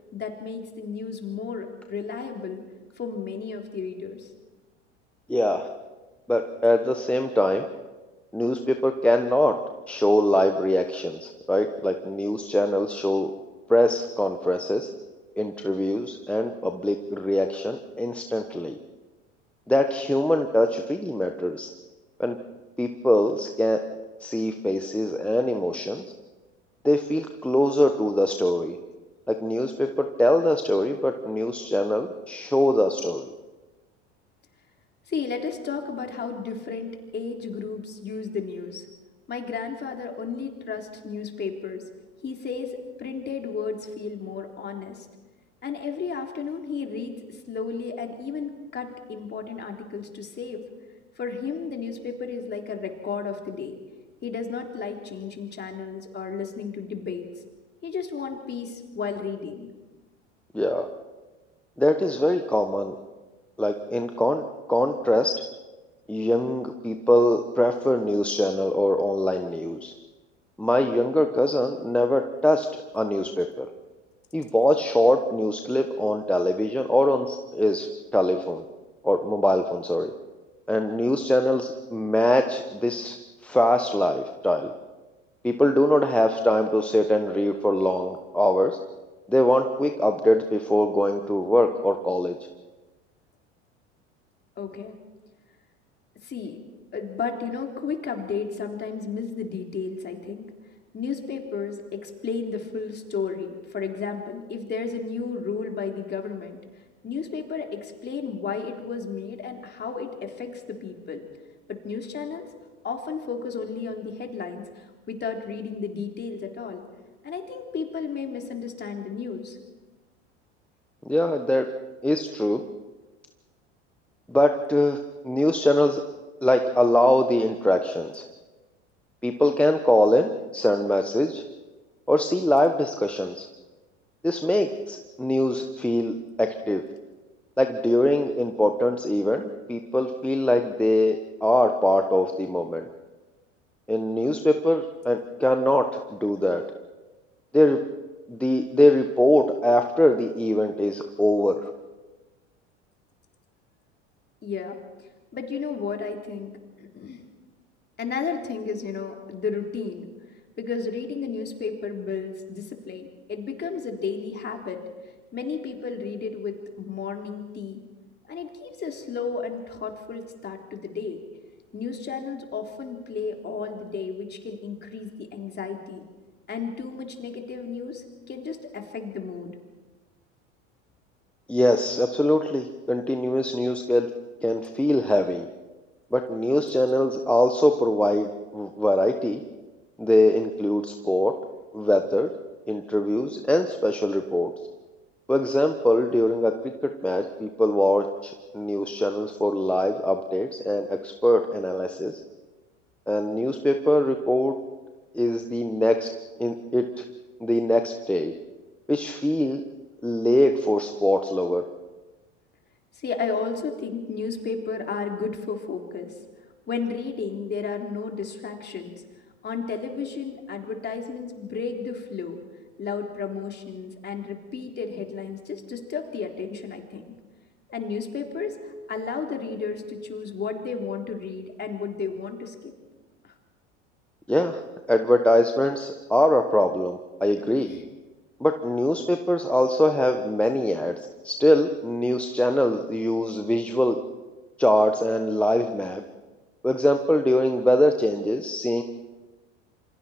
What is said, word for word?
that makes the news more reliable for many of the readers. Yeah, but at the same time, newspaper cannot show live reactions, right? Like news channels show press conferences, interviews, and public reaction instantly. That human touch really matters. When people can see faces and emotions, they feel closer to the story. Like newspaper tell the story, but news channel show the story. See, let us talk about how different age groups use the news. My grandfather only trusts newspapers. He says printed words feel more honest. And every afternoon he reads slowly and even cut important articles to save. For him, the newspaper is like a record of the day. He does not like changing channels or listening to debates. He just wants peace while reading. Yeah, that is very common. Like in con- contrast, young people prefer news channel or online news. My younger cousin never touched a newspaper. He watched short news clip on television or on his telephone or mobile phone, sorry. And news channels match this fast lifestyle. People do not have time to sit and read for long hours. They want quick updates before going to work or college. Okay. See, uh, but you know, quick updates sometimes miss the details, I think. Newspapers explain the full story. For example, if there's a new rule by the government, newspaper explain why it was made and how it affects the people. But news channels often focus only on the headlines without reading the details at all. And I think people may misunderstand the news. Yeah, that is true. But uh, news channels like allow the interactions. People can call in, send message, or see live discussions. This makes news feel active. Like during important event, people feel like they are part of the moment. In newspaper, and cannot do that. They the they report after the event is over. Yeah, but you know what I think? Another thing is, you know, the routine. Because reading a newspaper builds discipline, it becomes a daily habit. Many people read it with morning tea, and it gives a slow and thoughtful start to the day. News channels often play all the day, which can increase the anxiety, and too much negative news can just affect the mood. Yes, absolutely. Continuous news can, can feel heavy, but news channels also provide variety. They include sport, weather, interviews, and special reports. For example, during a cricket match, people watch news channels for live updates and expert analysis. And newspaper report is the next in it the next day, which feel late for sports lover. See, I also think newspaper are good for focus. When reading, there are no distractions. On television, advertisements break the flow. Loud promotions and repeated headlines just disturb the attention, I think. And newspapers allow the readers to choose what they want to read and what they want to skip. Yeah, advertisements are a problem. I agree. But newspapers also have many ads. Still, news channels use visual charts and live map. For example, during weather changes, seeing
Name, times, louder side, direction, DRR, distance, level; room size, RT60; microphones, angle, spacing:
voice 1, 0.1-2.6 3.0-4.3 35.1-38.9 39.3-41.8 42.2-45.1 45.6-50.6 51.2-53.8 54.2-57.3 57.8-59.7 94.6-95.0 96.2-96.6 96.9-100.5 100.9-106.6 107.0-111.2 111.7-112.5 112.8-116.8 117.2-119.6 154.4-154.8 155.3-156.5 156.8-157.2 158.0-160.1 160.6-164.8 165.3-167.8 168.3-171.2 171.7-176.0 176.5-179.5 212.9-216.1 216.7-219.0 219.4-222.4 222.8-227.0 227.7-232.7 233.2-233.3 237.4-237.8, left 5 dB, 30° left, 3 dB, 3.7 m, -33 dB
voice 2, 5.3-5.7 6.3-7.6 8.3-9.6 9.9-13.3 13.7-14.9 15.4-18.8 19.7-21.7 22.2-22.4 22.8-23.8 24.2-26.0 26.8-28.8 29.3-33.3 60.5-60.9 61.8-62.9 63.6-65.3 66.1-69.9 70.6-73.7 74.3-78.6 79.0-80.1 80.7-83.2 83.4-84.7 85.4-88.8 89.3-92.3 121.0-121.7 122.0-122.6 124.3-125.0 125.2-126.0 126.4-128.2 129.2-131.4 132.1-133.5 134.2-136.8 137.6-142.9 143.9-146.6 147.5-147.8 148.3-151.6 181.5-184.1 184.4-185.5 186.1-189.4 190.0-191.3 191.7-192.3 192.7-194.5 195.3-196.5 196.8-202.2 203.1-204.6 205.1-206.1 206.4-207.0 207.4-208.3 208.9-209.6 210.0-211.6 234.3-234.6 234.9-237.7 238.4-244.0 244.6-246.0 246.6-248.8, left 1 dB, 5° left, 4 dB, 1.2 m, -23 dB
27.5 x 25.5 x 4.5 m, 1.2 s
hypercardioid pair, 85°, 36 cm